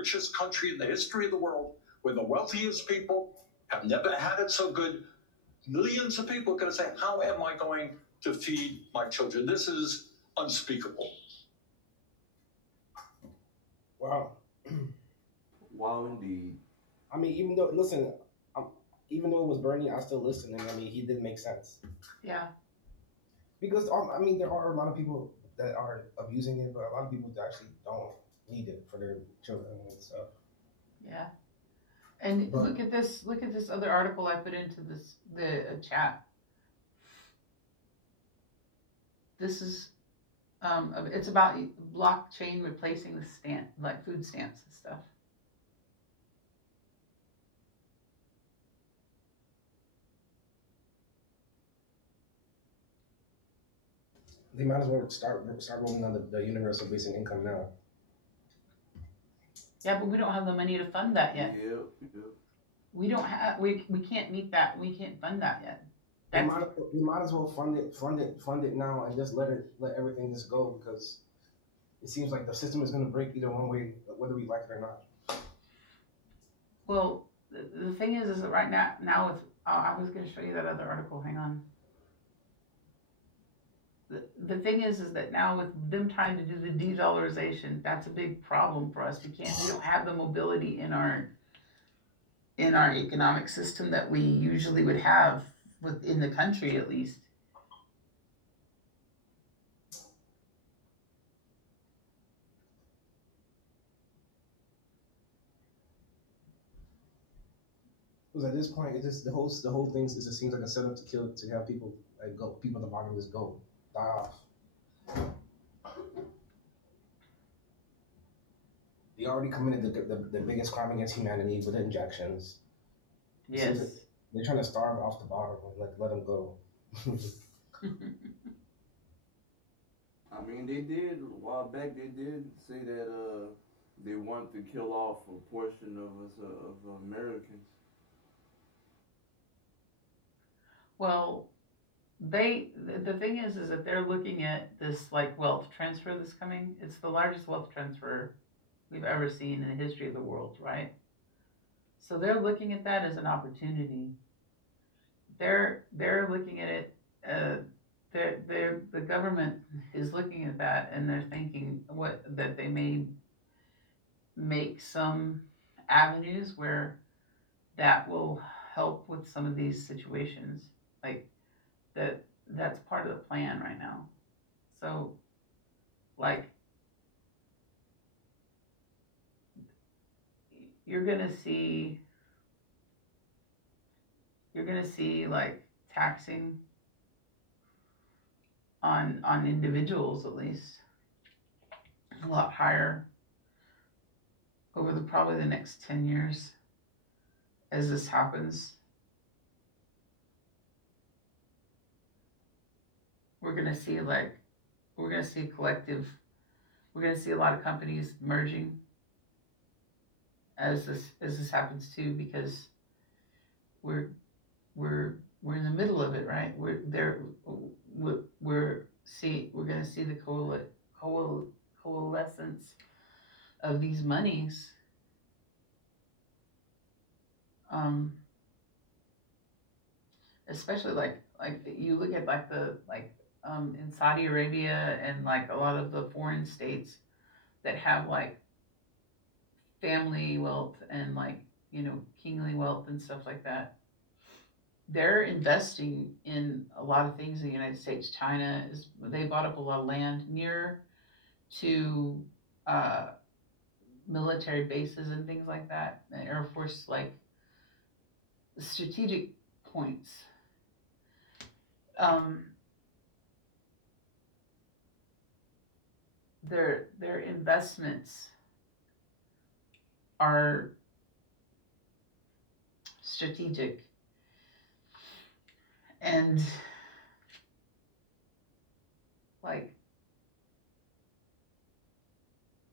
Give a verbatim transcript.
richest country in the history of the world, with the wealthiest people, have never had it so good. Millions of people are going to say, how am I going to feed my children? This is unspeakable. Wow. Wow, indeed. I mean, even though, listen, um, even though it was Bernie, I still listened. And I mean, he did make sense. Yeah. Because, um, I mean, there are a lot of people that are abusing it, but a lot of people actually don't need it for their children and stuff. Yeah. And but, look at this, look at this other article I put into this, the uh, chat. This is, um, it's about blockchain replacing the stamp, like food stamps and stuff. They might as well start start rolling on the, the universal basic income now. Yeah, but we don't have the money to fund that yet. Yeah, we do. We don't have. We we can't meet that. We can't fund that yet. We might, we might as well fund it, fund it, fund it now, and just let it let everything just go, because it seems like the system is going to break either one way, whether we like it or not. Well, the, the thing is, is that right now, now with oh, I was going to show you that other article. Hang on. The, the thing is, is that now with them trying to do the de-dollarization, that's a big problem for us. We can't, we don't have the mobility in our, in our economic system that we usually would have within the country, at least. Because at this point, it just the whole the whole thing is, it seems like a setup to kill, to have people like go, people at the bottom just go. Die off. They already committed the, the the biggest crime against humanity with injections. Yes. So they're trying to starve off the bottom and like let them go. I mean, they did a while back. They did say that uh, they want to kill off a portion of us uh, of Americans. Well. They, the thing is, is that they're looking at this like wealth transfer that's coming. It's the largest wealth transfer we've ever seen in the history of the world, right? So they're looking at that as an opportunity. They're they're looking at it. Uh, they're they're the government is looking at that, and they're thinking what that they may make some avenues where that will help with some of these situations, like. That that's part of the plan right now. So, like, you're gonna see, you're gonna see like taxing on on individuals at least a lot higher over the probably the next ten years as this happens. We're gonna see like, we're gonna see a collective, we're gonna see a lot of companies merging as this as this happens too, because we're we're we're in the middle of it, right? We're there. We're, we're see we're gonna see the coal, coal, coalescence of these monies. Um, especially like like you look at like the like. Um, in Saudi Arabia and like a lot of the foreign states that have like family wealth and like, you know, kingly wealth and stuff like that. They're investing in a lot of things in the United States. China is, they bought up a lot of land near to uh, military bases and things like that. And Air Force, like strategic points. Um, Their their investments are strategic, and like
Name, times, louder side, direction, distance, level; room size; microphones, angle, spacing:
voice 1, 0.0-1.7 2.0-3.4 3.7-5.1 5.7-8.0 8.2-10.1 10.4-11.4 12.9-13.1 14.0-14.3 14.6-14.9 17.1-18.2 18.5-18.7 19.1-21.7 22.0-22.1 23.6-25.3 25.6-28.1 28.5-30.2 32.5-32.7 54.5-57.7 66.3-71.2 72.0-75.0 75.3-75.5 89.4-89.7 97.7-97.8 99.9-100.1 108.3-111.9 112.2-113.5 113.9-114.4 115.1-115.4 115.8-116.3 119.2-122.6 123.5-123.8 124.3-126.5 126.9-127.3, left 4 dB, 70° left, 0.9 m, -33 dB
voice 2, 15.7-16.5 61.3-61.8 62.1-62.3 130.3-133.5 134.0-137.6, left 1 dB, 10° right, 0.8 m, -39 dB
voice 3, 32.2-36.1 37.1-37.2 39.4-39.9 40.6-44.5 44.8-45.0 59.8-61.5 62.9-65.7 66.3-66.5 76.9-77.2 77.5-79.3 79.6-81.6 84.1-91.3 92.6-95.5 95.8-97.1 123.5-124.0 127.8-128.1 141.0-141.4 142.2-148.3 148.9-150.9 152.1-154.1 155.4-156.8 157.2-157.6 158.1-163.1 164.4-165.4 165.9-166.9 167.7-170.6 171.0-171.1 171.9-172.2 172.5-174.0 174.8-175.1 176.2-176.4 180.5-181.9 184.5-185.5 185.9-186.5 188.8-190.8 192.1-193.0 194.7-196.5 197.7-198.7 203.4-204.3 205.0-206.1 206.9-208.7 210.6-212.7 213.8-214.1 214.7-218.7 219.1-220.6 221.0-221.4 221.8-222.5 223.4-224.7 227.7-228.1 230.5-231.1 231.4-233.0 233.4-236.9 237.6-238.3 239.8-241.4 241.7-242.0 242.2-243.6 244.3-244.4 244.9-250.7 251.5-252.2 252.7-253.1 253.9-257.0 258.6-259.2 259.7-260.3 261.9-262.4 266.4-268.3 270.2-270.6 273.0-273.7 274.9-275.3 276.0-277.0 279.4-279.6, equal, 25° left, 0.9 m, -31 dB
3.2 x 2.1 x 3.6 m
omnidirectional pair, 1.3 m